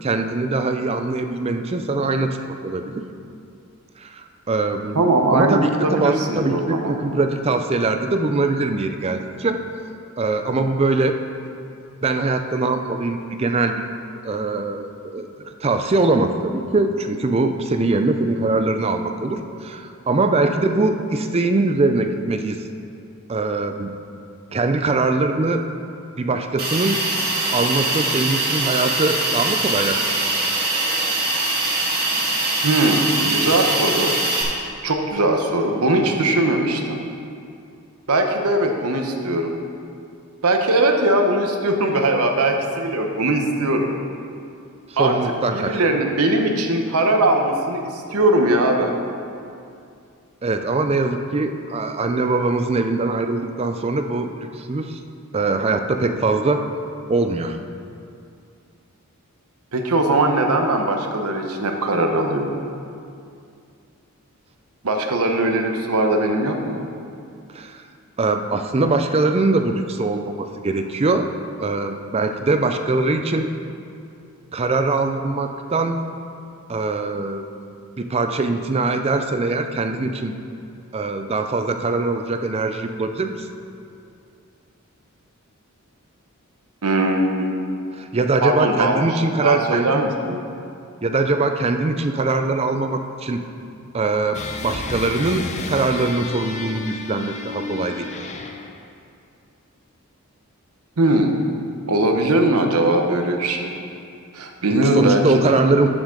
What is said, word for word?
kendini daha iyi anlayabilmen için sana ayna tutmak olabilir. Ee, tamam, ama tabii ki de tabii, tabii ki de çok pratik tavsiyelerde de bulunabilirim yeri geldikçe. Ee, ama bu böyle ben hayatta ne yapmalıyım genel bir e, tavsiye olamaz tabii ki. Çünkü bu senin yerine senin kararlarını almak olur. Ama belki de bu isteğinin üzerine gitmeliyiz. Ee, kendi kararlarını bir başkasının alması senin için hayatı daha mı kolaylaştırır? Hmm, güzel soru. Çok güzel soru. Bunu hiç düşünmemiştim. Belki de evet bunu istiyorum. Belki evet ya bunu istiyorum galiba. Belki yok. Bunu istiyorum. Artık birilerinin benim için karar almasını istiyorum ya ben. Evet ama ne yazık ki anne babamızın evinden ayrıldıktan sonra bu lüksümüz e, hayatta pek fazla olmuyor. Peki o zaman neden ben başkaları için hep karar alıyorum? Başkalarının öyle lüksü var da benim yok mu? Ee, aslında başkalarının da bu lüksü olmaması gerekiyor. Ee, belki de başkaları için karar almaktan e, bir parça imtina edersen eğer kendin için e, daha fazla karar alacak enerjiyi bulabilir misin? Hmm. Ya da acaba Abi, kendin için karar kendin, ya da acaba kendin için kararlar almamak için e, başkalarının kararlarının sorumluluğunu üstlenmek daha kolay değil. Hmm. Olabilir mi acaba böyle bir şey? Bilmiyorum. Sonuçta o kararların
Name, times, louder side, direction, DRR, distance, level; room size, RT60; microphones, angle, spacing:
voice 1, 0.0-2.4 2.6-3.0 4.0-9.6 10.2-11.2 12.0-13.8 14.2-15.3 15.6-22.6 23.3-23.9 24.5-25.6 26.2-27.0 27.5-30.3 44.9-45.8 50.4-55.0 55.3-56.6 57.1-57.6 67.5-67.8 68.2-71.3 71.6-73.5 74.5-76.0 76.7-77.4 78.0-80.3 80.9-83.5 87.9-90.0 91.0-93.4 93.9-98.1 104.7-105.9, right 3 dB, 25° right, 7 dB, 0.4 m, -22 dB
voice 2, 4.9-6.9 32.6-34.2 34.8-37.0 38.1-39.5 40.4-43.9 45.0-45.2 45.5-49.0 59.7-62.6 64.8-66.8 86.8-87.5 88.4-90.4 101.0-101.3 101.9-103.7 104.3-105.5, right 1 dB, 80° right, 4 dB, 0.9 m, -20 dB
Hiss, 26.6-34.4, right 2 dB, 45° right, 2.1 m, -22 dB
sound 1, 94.3-98.8, left 3 dB, 30° left, 0.6 m, -32 dB
13.0 x 6.1 x 3.8 m, 2.4 s
head